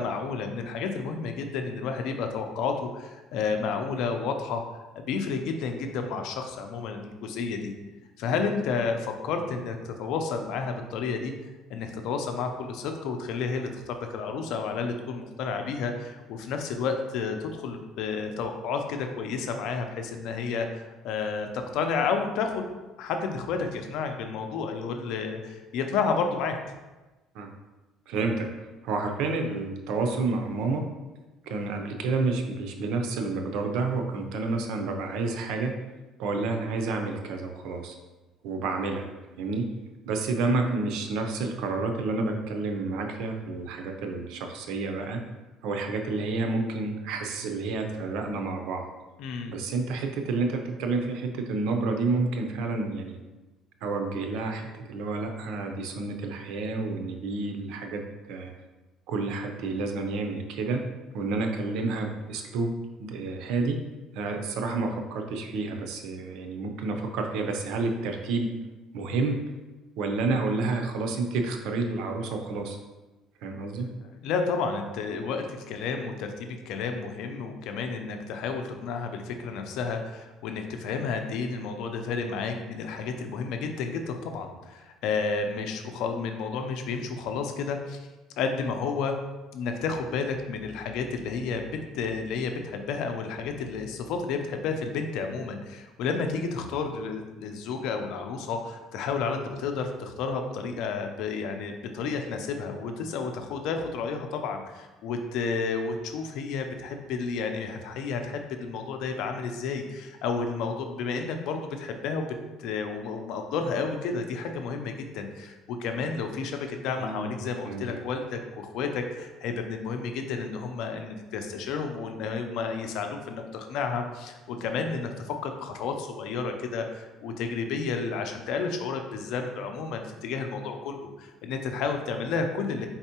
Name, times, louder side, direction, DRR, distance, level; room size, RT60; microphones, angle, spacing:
voice 1, 0.0-4.8 5.1-7.7 8.2-11.3 11.7-22.6 23.0-26.6 49.2-49.5 74.0-88.0 88.4-89.1 89.5-91.7 91.9-112.2 112.6-132.9, left 5 dB, 75° left, 5 dB, 0.5 m, -31 dB
voice 2, 28.1-28.5 28.8-30.9 31.5-35.7 36.2-37.9 38.4-39.1 39.4-39.7 40.0-45.2 45.6-48.8 49.5-53.2 53.8-58.5 59.1-60.8 61.1-62.7 63.0-63.8 64.1-68.5 68.9-69.4 70.0-72.8 73.4-73.9 117.0-117.3 117.7-117.8, right 3 dB, 75° right, 4 dB, 0.6 m, -29 dB
4.4 x 4.0 x 2.9 m, 1.1 s
cardioid pair, 115°, 0 cm